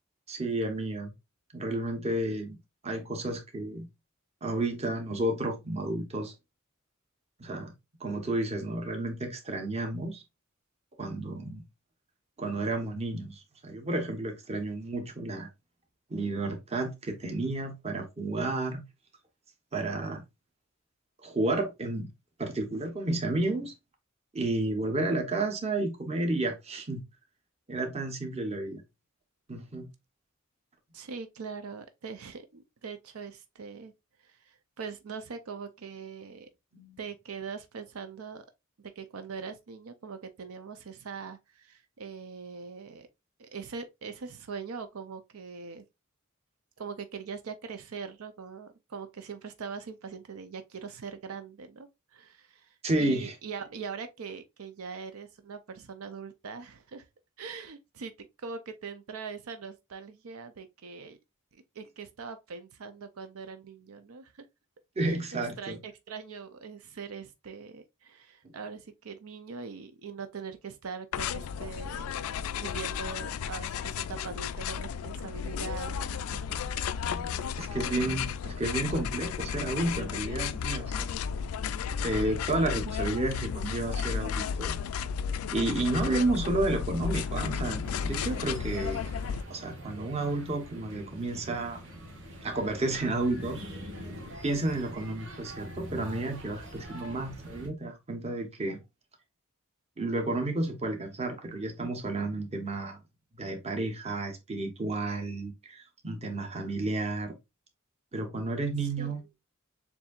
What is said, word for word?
Sí, amiga, realmente hay cosas que ahorita nosotros como adultos, o sea, como tú dices, ¿no? Realmente extrañamos cuando, cuando éramos niños. O sea, yo, por ejemplo, extraño mucho la libertad que tenía para jugar, para jugar en particular con mis amigos y volver a la casa y comer y ya. Era tan simple la vida. Ujú. Sí, claro. De, de hecho, este, pues no sé, como que te quedas pensando de que cuando eras niño, como que teníamos esa, eh, ese, ese sueño, o como que, como que querías ya crecer, ¿no? Como, como que siempre estabas impaciente de ya quiero ser grande, ¿no? Sí, Y, y, a- y ahora que, que ya eres una persona adulta, sí, te- como que te entra esa nostalgia de que en qué estaba pensando cuando era niño, ¿no? Extraño, exacto. extraño eh, ser este, ahora sí que niño y, y no tener que estar como este, viviendo ahora sí que esa etapa de tener responsabilidades, ¿no? Es que es bien, es que es bien complejo ser adulto en realidad. Mira, eh, todas las responsabilidades que conlleva ser adulto. Y, y no hablemos solo de lo económico, ¿ah? O sea, yo yo creo que, o sea, cuando un adulto como que comienza a convertirse en adulto, piensa en lo económico, es cierto, pero a medida que vas creciendo más todavía te das cuenta de que lo económico se puede alcanzar, pero ya estamos hablando de un tema ya de pareja, espiritual, un tema familiar. Pero cuando eres Sí, niño,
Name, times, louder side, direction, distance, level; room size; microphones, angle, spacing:
voice 1, 0.3-1.1 1.5-2.6 2.8-3.9 4.4-6.3 7.4-7.7 8.0-10.2 11.0-11.6 12.4-15.5 16.1-18.8 19.7-20.2 21.2-22.1 22.4-23.7 24.3-27.0 27.7-28.8 29.5-29.9 36.7-37.0 52.8-53.3 65.0-65.8 77.0-81.1 82.0-84.8 85.5-89.0 89.5-91.9 92.4-93.6 94.4-98.8 100.0-103.0 103.4-107.3 108.1-109.2, right 2 dB, 30° right, 0.9 m, -31 dB
voice 2, 30.9-33.9 34.2-36.5 37.0-38.5 38.8-43.1 43.4-45.8 46.8-57.1 57.4-61.2 61.5-64.5 65.0-65.2 65.6-72.2 72.5-76.6 109.0-109.1, right 5 dB, 80° right, 0.5 m, -42 dB
sound 1, 71.1-89.4, left 7 dB, 80° left, 0.3 m, -33 dB
sound 2, 87.8-97.7, equal, 60° right, 1.5 m, -44 dB
7.0 x 2.7 x 2.4 m
head